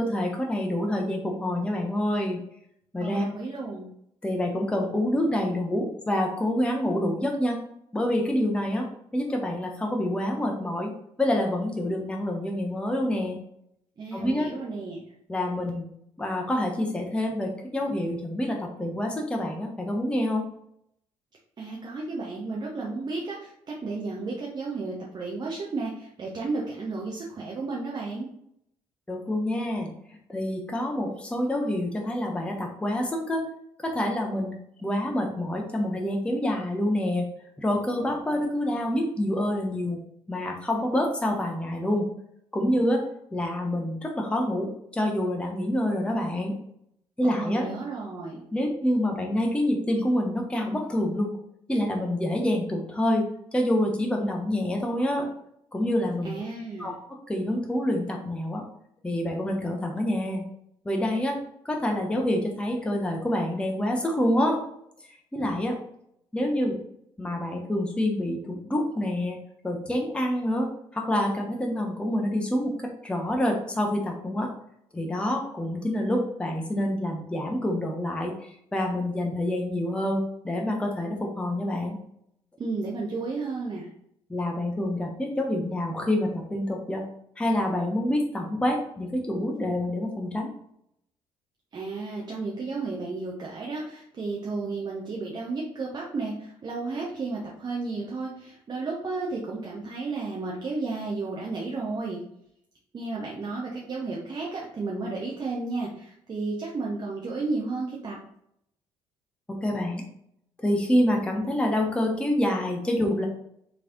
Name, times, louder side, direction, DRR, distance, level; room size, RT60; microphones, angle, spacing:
voice 1, 0.0-2.4 2.9-3.3 4.2-7.6 7.9-8.9 9.1-10.9 11.2-13.4 14.1-14.5 15.3-15.9 16.2-20.5 29.1-29.9 30.3-33.5 33.8-37.2 37.6-40.0 40.3-42.1 42.5-43.1 43.3-46.5 47.2-47.7 48.5-51.3 51.7-53.3 53.5-55.3 55.7-56.4 56.8-58.6 59.0-60.4 60.8-61.4 61.6-64.6 65.0-65.8 66.3-66.8 67.2-70.7 70.9-74.5 74.9-82.0 84.3-87.0 87.4-90.5 109.6-110.0 110.6-113.3, left 1 dB, 10° left, 1 dB, 0.6 m, -27 dB
voice 2, 3.0-3.9 14.0-15.0 21.6-28.3 47.2-48.4 56.2-57.0 82.6-83.9 91.7-102.2 102.9-108.2, right 3 dB, 30° right, -3 dB, 0.6 m, -33 dB
3.1 x 2.9 x 2.4 m, 0.72 s
figure-of-eight pair, 45°, 14 cm